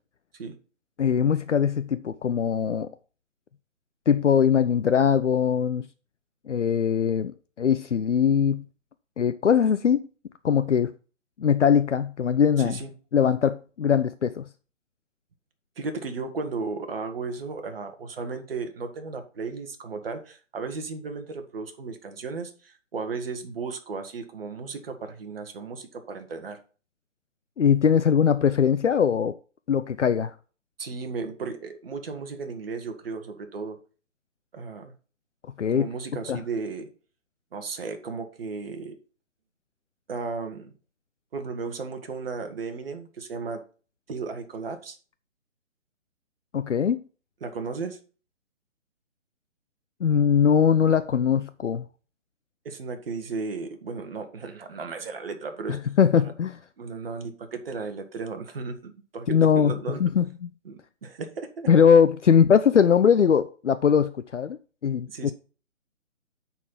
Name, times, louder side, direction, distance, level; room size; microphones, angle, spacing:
voice 1, 1.0-2.9 4.1-5.9 6.5-8.6 9.2-10.1 10.4-10.9 11.4-12.8 13.1-14.5 27.6-29.4 29.7-30.4 35.6-35.9 36.3-36.4 46.5-47.0 50.0-51.9 55.7-56.6 59.3-60.5 61.7-65.3, left 7 dB, 70° left, 0.6 m, -21 dB
voice 2, 12.6-12.9 15.8-26.6 30.8-33.8 34.5-34.9 35.7-36.9 37.5-39.0 40.1-40.7 41.3-43.6 44.1-45.0 47.4-48.0 52.6-55.8 56.8-60.0 60.6-61.7 65.1-65.3, right 4 dB, 50° right, 1.6 m, -35 dB
9.2 x 4.5 x 5.7 m
figure-of-eight pair, 140°, 38 cm